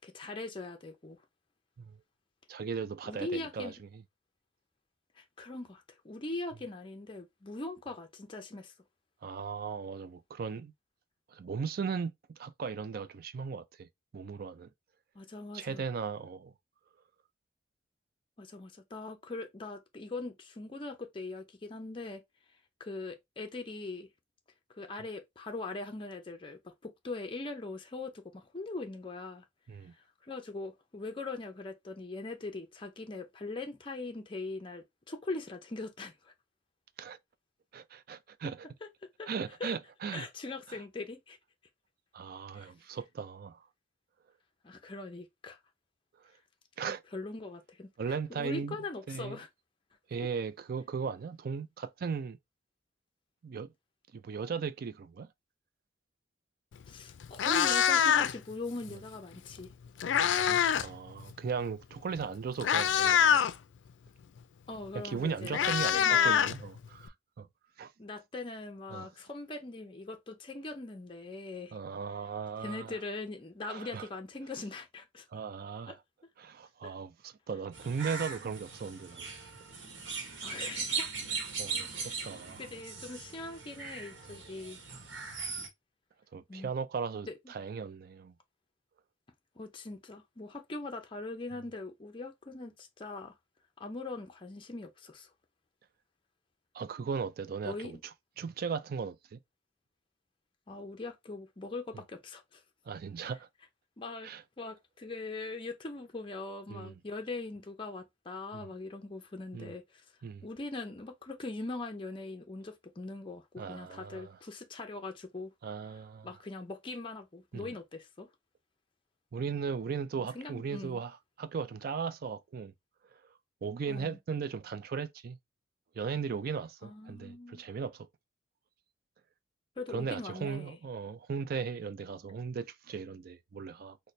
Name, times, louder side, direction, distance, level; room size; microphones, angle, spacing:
voice 1, 0.0-1.2 3.1-3.7 5.2-8.7 15.1-15.8 18.4-22.2 22.8-24.1 24.8-29.4 29.9-36.3 38.8-38.9 39.2-39.3 39.6-39.8 40.1-41.4 42.5-42.7 44.6-45.6 46.8-47.9 48.3-49.5 56.9-59.7 64.7-66.5 68.0-71.8 72.6-75.3 75.9-76.0 76.8-76.9 80.4-81.1 81.9-82.3 82.6-84.8 86.5-86.7 87.3-87.5 89.6-93.3 93.8-95.3 97.6-98.0 100.7-102.6 104.0-104.3 104.6-110.0 110.4-115.5 116.2-118.3 120.2-121.0 123.9-124.2 126.8-127.6 129.8-130.8, left 2 dB, 30° left, 0.5 m, -41 dB
voice 2, 2.5-3.7 9.2-10.7 11.3-13.9 14.1-14.7 15.5-16.5 29.7-29.9 37.0-37.2 37.7-38.7 39.3-40.3 40.7-40.8 42.1-43.7 46.8-47.0 48.0-48.8 49.1-49.4 50.1-52.4 53.4-53.7 54.1-55.3 60.1-63.4 64.9-67.5 67.8-67.9 68.9-69.1 71.7-72.9 73.7-74.1 75.3-76.0 76.4-79.3 81.2-82.7 86.3-88.3 96.7-99.4 102.9-103.5 104.2-104.4 106.7-106.9 108.5-108.7 109.5-109.7 110.2-110.5 113.6-114.4 115.6-116.3 117.5-117.7 119.3-122.7 123.1-123.2 123.6-125.4 125.9-128.1 129.9-134.0, right 6 dB, 55° right, 0.4 m, -37 dB
Meow, 56.7-56.9 57.2-58.5 59.6-60.9 61.2-61.5 62.2-62.3 62.6-63.5 64.8-64.9 65.2-67.1, left 8 dB, 85° left, 0.4 m, -25 dB
sound 1, 77.7-85.7, right 5 dB, 80° right, 1.0 m, -39 dB
4.1 x 2.1 x 3.1 m
head